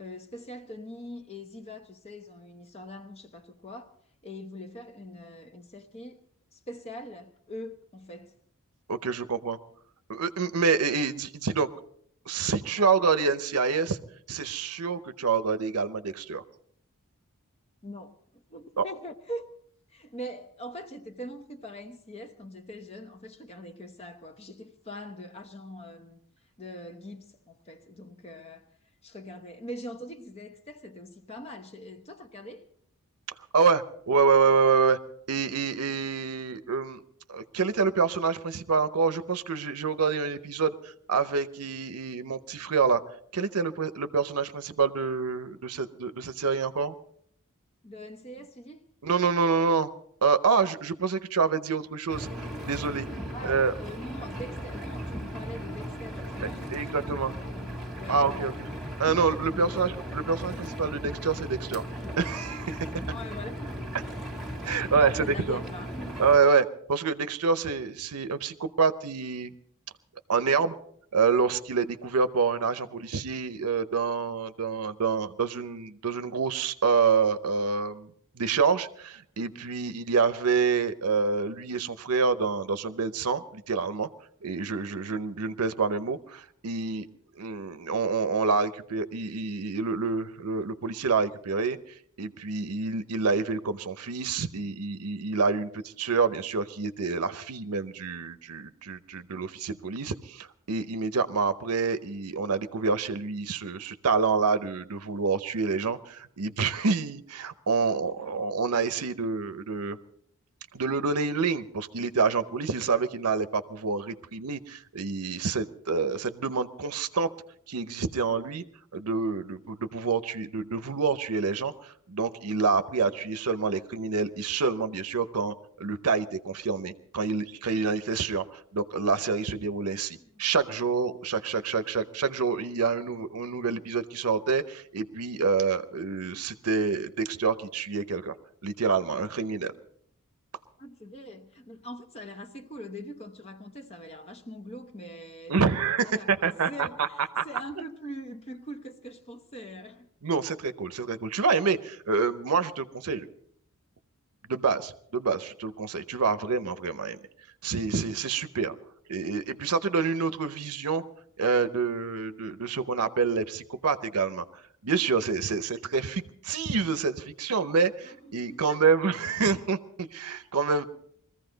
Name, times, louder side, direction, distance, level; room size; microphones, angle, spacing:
voice 1, 0.0-3.9 4.2-6.2 6.5-8.3 17.8-19.5 19.9-26.2 26.6-28.6 29.0-32.7 47.8-48.8 53.3-58.6 59.5-60.0 63.1-63.8 64.6-66.2 107.7-108.3 130.2-130.4 140.8-150.1 168.0-168.8, equal, 25° left, 0.9 m, -42 dB
voice 2, 8.9-9.6 10.1-11.7 12.3-14.0 14.3-16.4 18.8-18.9 33.5-35.0 35.3-37.0 37.3-43.0 43.3-46.9 49.0-49.9 50.2-52.3 52.6-53.1 53.4-53.7 56.7-57.3 58.1-58.5 59.0-61.8 62.2-62.9 64.6-65.6 66.2-69.5 70.3-70.7 71.1-78.1 78.4-84.1 84.4-87.1 87.4-91.8 92.2-110.0 110.7-117.3 117.7-118.6 118.9-128.4 128.7-138.3 138.6-139.7 145.5-147.5 150.2-153.3 154.5-157.2 157.6-158.7 159.1-161.0 161.4-164.4 164.8-170.9, right 5 dB, 85° right, 0.8 m, -27 dB
Engine, 52.1-66.4, equal, ahead, 1.5 m, -37 dB
21.5 x 15.0 x 3.9 m
head